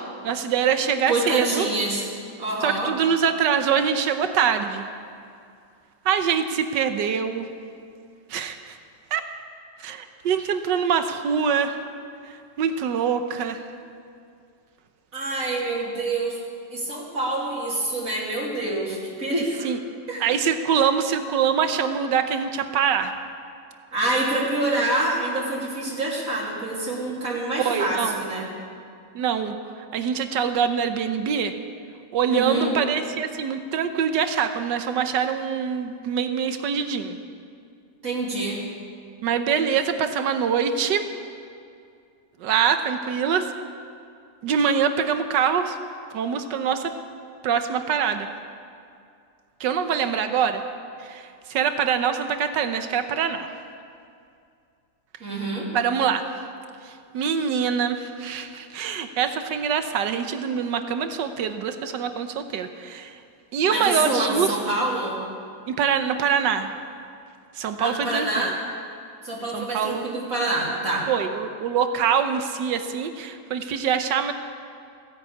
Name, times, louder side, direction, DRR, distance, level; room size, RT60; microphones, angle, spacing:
voice 1, 0.2-1.7 2.6-4.9 6.0-7.5 8.3-8.8 9.1-9.2 9.8-11.8 12.6-13.6 19.6-19.8 20.2-23.1 27.6-28.2 29.1-29.5 29.9-31.5 32.1-37.2 39.2-41.0 42.4-43.5 44.4-45.8 46.1-46.9 47.4-48.3 49.6-50.6 51.0-53.5 55.7-56.2 56.8-63.2 63.5-64.6 65.7-66.7 67.6-68.5 69.5-70.0 71.1-74.3, right 7 dB, 90° right, 8 dB, 1.5 m, -24 dB
voice 2, 1.1-2.1 2.4-2.9 15.1-16.4 16.7-19.7 20.1-20.2 23.9-28.5 32.3-32.7 38.0-38.6 55.2-55.7 63.7-65.2 67.8-68.6 69.2-71.1, right 2 dB, 50° right, -4 dB, 3.4 m, -26 dB
16.5 x 10.5 x 8.5 m, 2.4 s
omnidirectional pair, 1.9 m